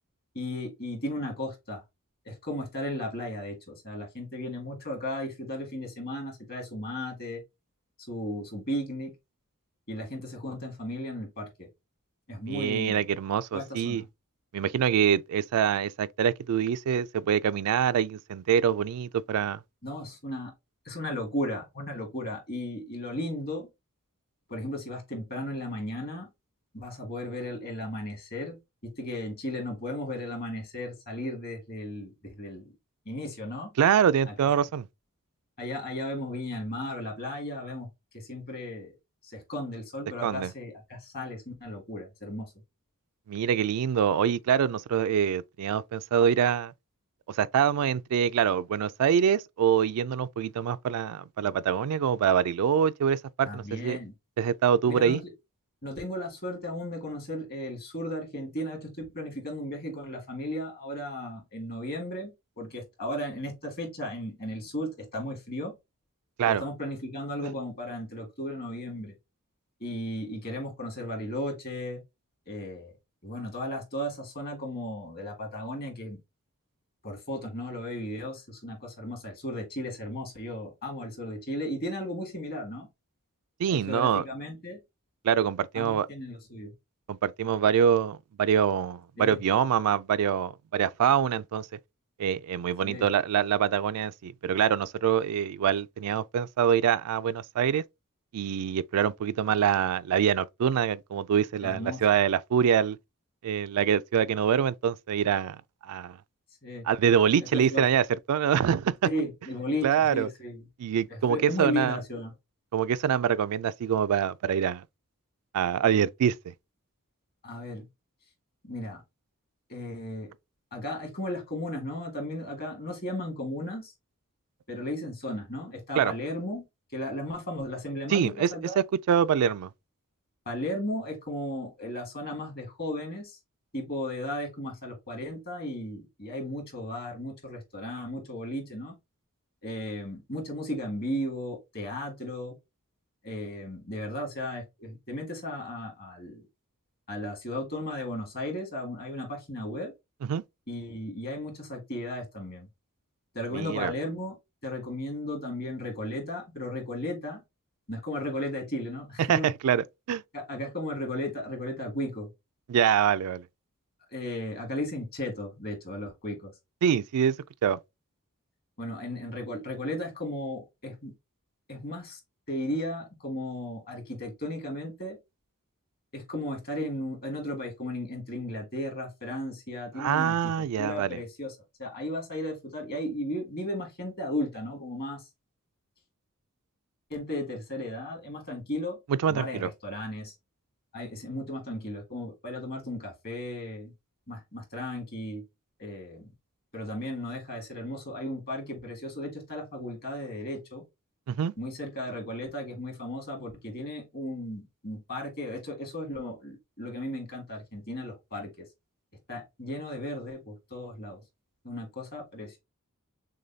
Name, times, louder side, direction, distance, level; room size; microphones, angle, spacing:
voice 1, 0.4-1.8 2.2-7.4 8.1-9.1 9.9-11.7 12.3-13.0 13.5-14.0 19.8-20.5 20.9-23.7 24.5-26.3 26.7-32.7 33.1-33.7 34.3-34.4 35.6-37.9 38.1-38.9 39.2-42.5 53.4-54.1 54.9-55.2 55.8-65.7 66.5-69.1 69.8-72.0 72.5-72.9 73.2-76.2 77.0-82.9 83.7-84.8 85.7-86.7 89.2-89.4 92.8-93.1 101.6-102.0 106.6-106.9 107.5-107.8 109.0-110.6 111.1-112.3 117.4-117.9 118.6-119.0 119.7-120.3 120.7-123.9 124.7-126.7 126.9-128.8 130.5-133.4 133.7-138.9 139.6-142.6 143.2-146.4 147.1-149.9 150.7-152.7 153.3-154.4 154.6-157.4 157.9-159.5 160.3-162.3 164.1-166.5 168.8-171.1 171.7-172.2 172.5-175.2 176.1-181.5 181.8-185.3 187.1-189.0 189.3-190.3 190.9-193.9 194.3-195.4 195.8-196.3 196.7-200.8 201.6-208.7 209.3-211.2 211.6-212.6, left 1 dB, 45° left, 1.9 m, -35 dB
voice 2, 12.5-14.0 14.5-19.6 33.8-34.9 40.2-40.5 43.3-46.7 47.3-54.0 54.4-55.2 66.4-66.6 83.6-84.2 85.2-86.1 87.1-91.7 92.2-97.8 98.3-103.0 103.4-105.6 105.9-106.2 106.8-109.1 109.8-110.3 110.8-112.0 112.7-114.8 115.5-116.5 126.0-126.1 128.1-128.5 128.8-129.7 150.3-150.4 153.5-153.9 159.2-160.2 162.7-163.4 166.8-167.4 167.6-167.8 180.0-181.2 189.1-189.7 201.3-201.5, right 8 dB, 85° right, 0.3 m, -25 dB
6.4 x 2.2 x 2.7 m
head